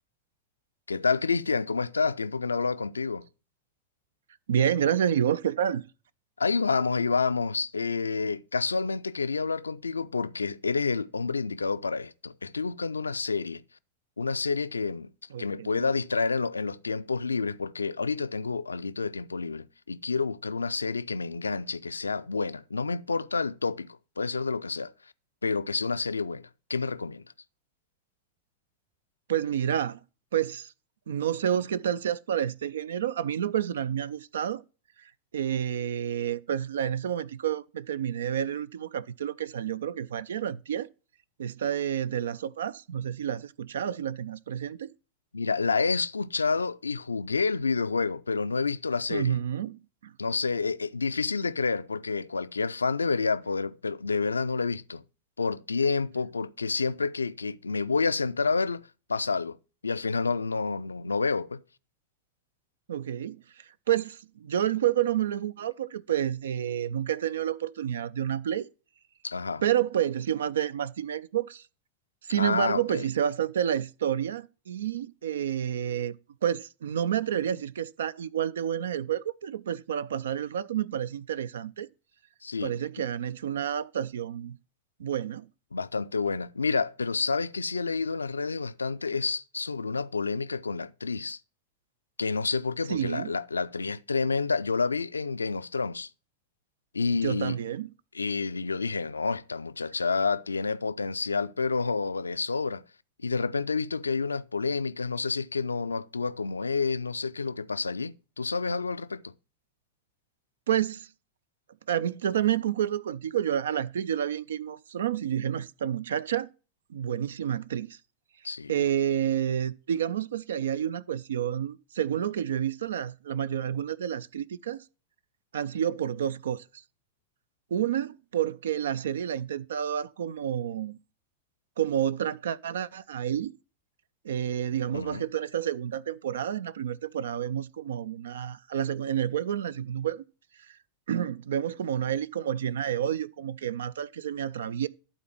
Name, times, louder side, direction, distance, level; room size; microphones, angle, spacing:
voice 1, 0.9-3.2 6.4-13.6 14.2-15.1 15.4-24.9 25.4-27.2 45.3-49.4 50.2-55.0 55.4-59.6 59.8-61.6 69.2-69.6 72.4-73.0 82.4-82.7 85.7-91.4 92.2-96.1 96.9-97.6 98.1-102.8 103.2-109.3 118.4-118.7 134.9-135.2, left 4 dB, 75° left, 0.4 m, -29 dB
voice 2, 4.5-5.8 15.3-15.8 29.3-30.0 30.3-30.7 31.1-34.6 35.3-40.9 41.4-44.9 49.1-50.1 62.9-68.7 69.6-71.6 72.2-76.2 76.4-81.9 82.6-84.6 85.0-85.4 92.9-93.3 97.2-97.9 110.7-111.1 111.9-116.5 116.9-118.0 118.7-124.8 125.5-126.8 127.7-131.0 131.8-133.5 134.2-140.2 140.6-140.8 141.1-144.9, right 9 dB, 65° right, 0.4 m, -29 dB
11.5 x 4.2 x 7.3 m
figure-of-eight pair, 90°, 0 cm